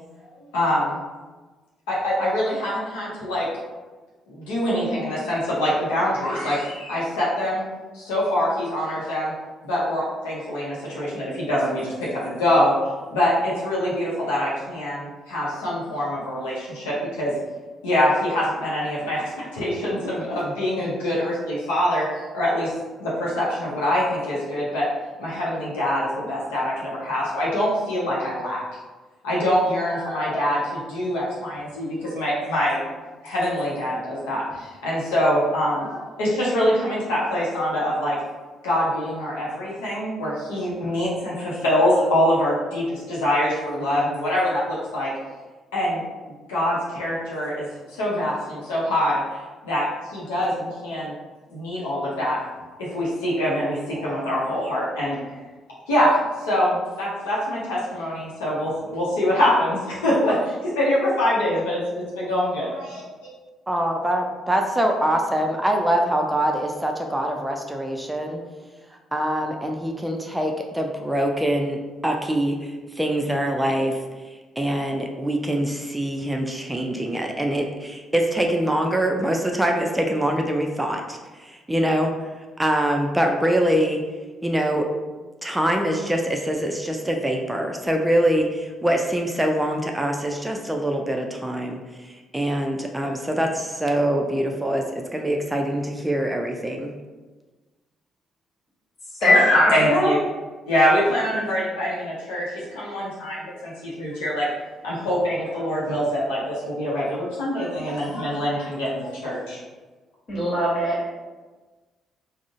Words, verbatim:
um, I, I, I really haven't had to like do anything in the sense of like boundaries. Like I set them, so far he's honored them, but we're thankfully in a situation that if he doesn't, we just pick up and go. But it's really beautiful that I can have some form of a relationship because, yeah, he hasn't met any of my expectations of, of being a good earthly father, or at least the perception of what I think is good, but my heavenly dad is the best dad I can ever have, so I don't feel like I lack. I don't yearn for my dad to do X, Y, and Z because my, my heavenly dad does that. And so um, it's just really coming to that place, Nanda, of like God being our everything, where he meets and fulfills all of our deepest desires for love and whatever that looks like. And God's character is so vast and so high that he does and can meet all of that if we seek him and we seek him with our whole heart. And yeah, so that's that's my testimony. So we'll we'll see what happens. He's been here for five days, but it's it's been going good. Oh, that, that's so awesome. I love how God is such a God of restoration. Um, and he can take the broken, ucky things in our life and we can see him changing it. And it it's taken longer. Most of the time it's taken longer than we thought, you know. Um, but really, you know, time is just, it says it's just a vapor. So really what seems so long to us is just a little bit of time. And um, so that's so beautiful. It's, it's going to be exciting to hear everything. So thank you. Yeah, we plan on inviting him to church. He's come one time, but since he's moved here, like I'm hoping if the Lord wills it, like this will be a regular Sunday thing, and then him and Lynn can get into church. Love it.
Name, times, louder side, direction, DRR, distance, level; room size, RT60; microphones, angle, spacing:
voice 1, 0.5-1.0 1.9-3.5 4.3-7.6 7.9-9.3 9.6-12.8 13.1-17.3 17.8-22.1 22.3-22.7 23.0-24.9 25.2-28.6 29.2-32.8 33.2-38.2 38.6-45.1 45.7-46.0 46.5-49.2 49.6-51.1 51.5-52.4 52.8-55.2 55.9-56.2 56.4-63.3 99.2-100.1 100.7-109.6, left 1 dB, 75° left, -6 dB, 0.6 m, -24 dB
voice 2, 63.7-68.4 69.1-74.0 74.6-82.1 82.6-84.0 84.4-84.9 85.4-96.9, right 1 dB, 10° right, 2 dB, 0.4 m, -24 dB
voice 3, 99.1-100.3 110.3-111.0, equal, 50° left, -6 dB, 1.2 m, -23 dB
3.6 x 2.0 x 2.5 m, 1.3 s
figure-of-eight pair, 45°, 0 cm